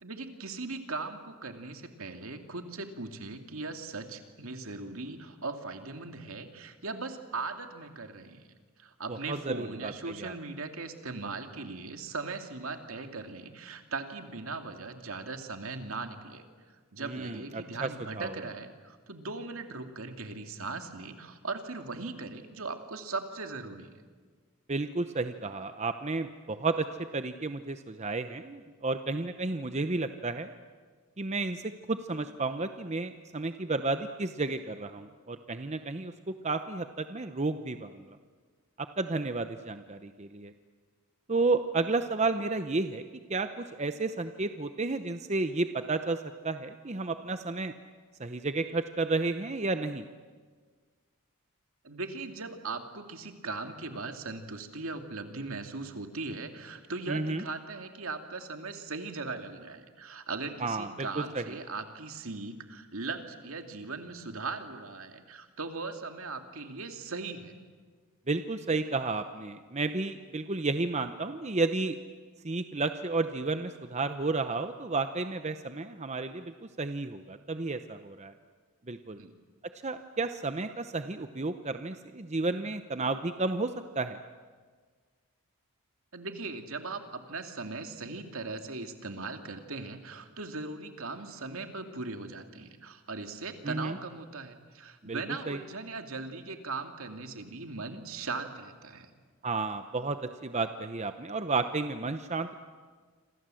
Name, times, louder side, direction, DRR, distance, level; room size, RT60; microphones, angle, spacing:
voice 1, 0.0-8.4 8.8-23.9 51.8-67.5 79.2-79.3 86.1-99.1, right 3 dB, 70° right, 5 dB, 2.4 m, -39 dB
voice 2, 9.1-10.3 17.0-17.9 18.1-18.3 24.7-26.9 27.1-30.5 31.2-31.6 31.9-36.1 36.4-38.2 38.8-40.5 41.3-43.0 43.3-46.2 46.4-47.7 48.2-50.1 57.1-57.4 60.6-61.4 68.3-71.9 72.4-78.3 78.9-79.2 79.8-84.2 93.6-94.0 95.0-95.2 95.5-95.6 99.4-102.5, right 3 dB, 30° right, 9 dB, 0.8 m, -32 dB
28.0 x 26.5 x 7.8 m, 1.5 s
head